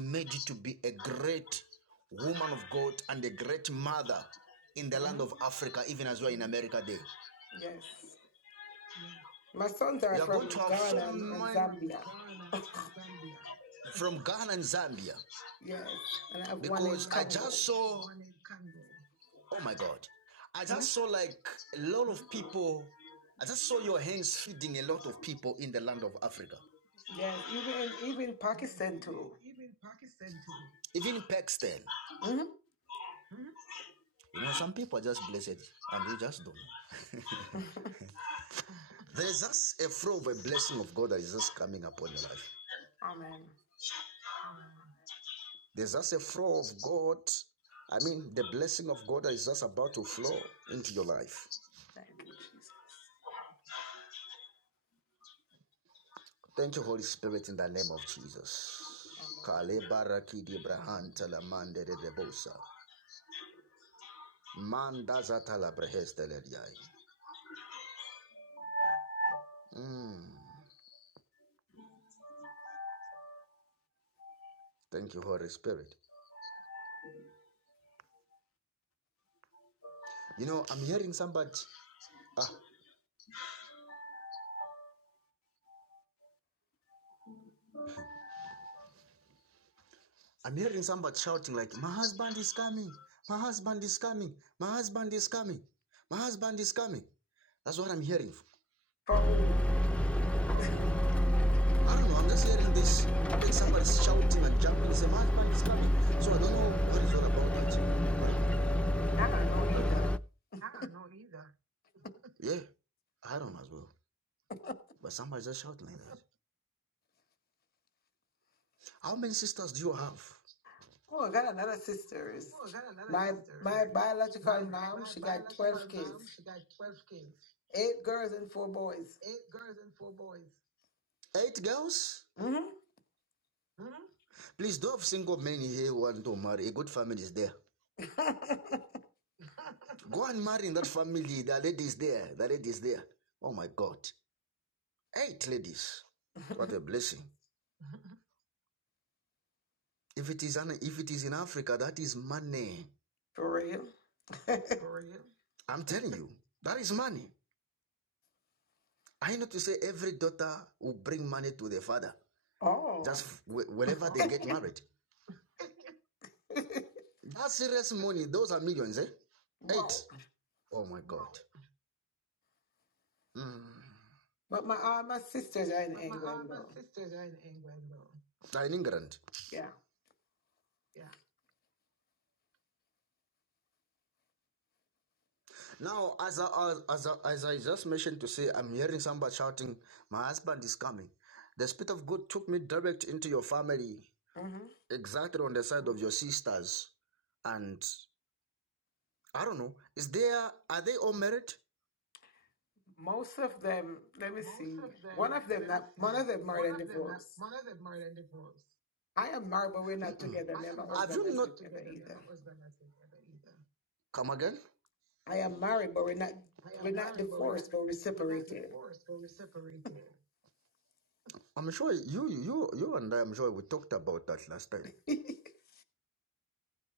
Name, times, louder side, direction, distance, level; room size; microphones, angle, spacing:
voice 1, 0.0-1.6 2.1-4.3 4.8-7.1 9.0-9.2 10.1-11.8 12.1-12.5 13.0-13.4 13.9-15.2 16.6-19.0 19.5-20.0 20.3-22.9 23.4-26.6 28.6-28.7 29.1-29.2 29.4-30.7 30.9-31.8 33.3-33.5 34.3-35.6 35.9-36.4 36.9-37.3 38.0-38.1 38.5-42.4 44.4-44.6 45.8-47.4 47.9-50.4 50.7-51.5 56.6-62.6 64.5-66.9 69.8-70.7 74.9-75.9 80.4-81.7 82.4-82.5 90.4-93.0 93.2-95.6 96.1-97.1 97.7-98.4 100.5-100.9 101.8-103.1 103.4-107.8 108.2-108.5 109.7-109.9 110.6-111.5 112.2-112.7 113.2-113.9 115.0-116.2 118.8-120.4 122.5-123.1 123.5-123.6 124.4-124.7 125.0-127.3 129.2-130.5 131.3-132.2 133.8-137.6 139.4-143.1 143.4-144.1 145.1-146.0 146.6-147.3 147.8-148.2 150.2-152.9 154.8-155.3 155.7-157.3 159.2-162.1 163.0-164.7 165.3-166.0 167.2-169.2 169.7-170.0 170.7-171.7 173.3-174.0 176.1-178.1 178.4-179.6 181.0-181.1 185.5-194.0 194.9-196.9 197.4-198.0 199.3-201.6 204.4-205.2 206.6-208.5 210.0-213.6 214.1-214.7 216.6-217.6 218.3-218.4 218.7-220.1 221.3-224.9, right 5 dB, 70° right, 0.7 m, -36 dB
voice 2, 1.0-1.6 1.9-3.1 3.3-3.5 3.9-5.8 6.7-9.6 10.4-11.3 11.9-14.3 15.3-18.1 18.7-20.2 20.9-21.1 21.6-22.0 22.3-22.7 23.0-25.3 25.9-26.1 27.0-28.2 30.3-31.3 31.9-32.4 32.9-33.9 34.2-34.7 35.1-35.4 35.8-36.3 36.6-37.7 38.1-38.6 39.1-39.4 40.0-40.8 41.4-41.6 42.0-43.4 43.7-45.7 46.5-46.9 47.7-48.6 48.9-49.5 50.0-50.8 51.4-51.6 52.1-54.5 55.2-55.4 55.9-56.6 57.2-57.4 57.8-58.3 58.6-60.0 60.5-60.8 61.2-64.7 64.9-66.0 66.6-71.1 71.4-73.6 74.2-74.7 76.1-78.2 79.5-81.0 81.5-82.6 83.3-85.2 85.7-86.4 86.9-88.9 90.6-90.8 91.2-91.4 91.7-93.1, left 3 dB, 80° left, 2.3 m, -45 dB
voice 3, 4.9-5.3 7.5-7.8 9.5-12.1 12.5-12.9 15.6-16.0 16.3-17.6 20.7-20.9 27.1-29.4 32.2-32.5 37.5-37.9 43.0-43.5 52.4-52.5 59.2-59.4 99.1-99.7 100.6-100.8 101.8-101.9 103.6-103.7 109.2-110.1 110.5-110.9 112.0-112.1 114.5-114.8 120.6-122.7 123.1-126.4 127.7-129.0 132.4-132.7 138.0-138.8 146.4-146.7 153.4-153.9 154.3-154.8 162.6-163.2 164.2-164.6 166.5-166.8 169.6-170.0 174.5-176.8 179.5-179.7 194.4-194.7 203.0-207.2 209.2-211.3 211.8-212.3 215.3-216.5 216.7-218.7 225.1-225.4, left 3 dB, 45° left, 1.9 m, -35 dB
sound 1, 99.1-110.2, equal, 5° left, 0.6 m, -28 dB
16.0 x 9.7 x 5.1 m
head